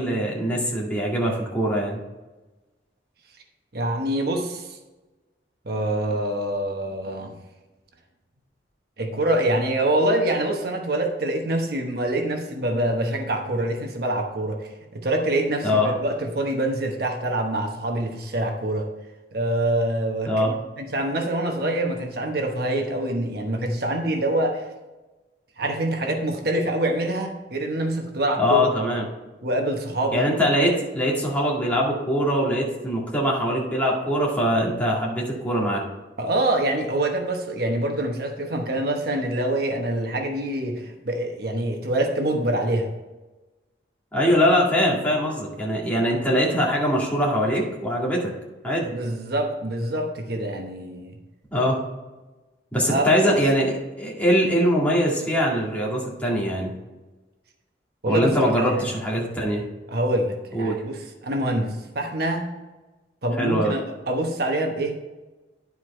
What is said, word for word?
الناس بيعجبها في الكورة يعني؟ يعني بص، آه الكرة يعني والله يعني بص، انا اتولدت لقيت نفسي ما لقيت نفسي ب- ب- بشجع كورة، لقيت نفسي بلعب كورة. اتولدت لقيت نفسي في اه. الوقت الفاضي بنزل تحت العب مع اصحابي اللي في الشارع كورة. آه ما كان- ما اه. كانش عن- مثلا وانا صغير ما كانش عندي رفاهية قوي، إن- يعني ما كانش عندي اللي هو عارف انت حاجات مختلفة قوي اعملها غير ان انا مثلا كنت بلعب اه. كورة تمام. وقابل يعني صحابي. انت لقيت لقيت صحابك بيلعبوا كورة، ولقيت المجتمع حواليك بيلعب كورة، فانت حبيت الكورة معاهم. اه يعني هو ده، بس يعني برضه انا مش عايز تفهم كمان مثلا اللي هو ايه، انا الحاجة دي ب- يعني اتولدت مجبر عليها. ايوه، لا لا، فاهم فاهم قصدك، يعني يعني انت لقيتها حاجة مشهورة حواليك وعجبتك عادي. بالظبط بالظبط كده يعني. اه. بس كنت عايز يعني فبس. ايه ال- ايه المميز فيها عن الرياضات التانية يعني؟ والله ولا انت بص ما اقول لك على جربتش حاجه، الحاجات التانية؟ هقول لك يعني قول. بص انا مهندس فاحنا، طب حلو ممكن اوي. ابص عليها بايه؟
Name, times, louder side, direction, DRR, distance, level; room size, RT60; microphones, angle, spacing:
voice 1, 0.0-2.0 15.6-16.0 20.3-20.5 28.4-29.0 30.1-35.8 44.1-48.3 48.6-48.9 51.5-51.8 52.7-56.7 58.1-59.6 60.5-60.7 63.4-63.7, equal, 10° left, -4 dB, 2.0 m, -22 dB
voice 2, 3.7-4.8 5.6-7.3 9.0-18.9 19.3-24.7 25.6-28.7 29.4-30.3 36.2-42.9 48.9-51.2 52.9-53.4 58.0-58.9 59.9-62.5 63.2-65.0, right 1 dB, 60° right, 3 dB, 1.0 m, -25 dB
10.5 x 4.8 x 4.3 m, 1.2 s
head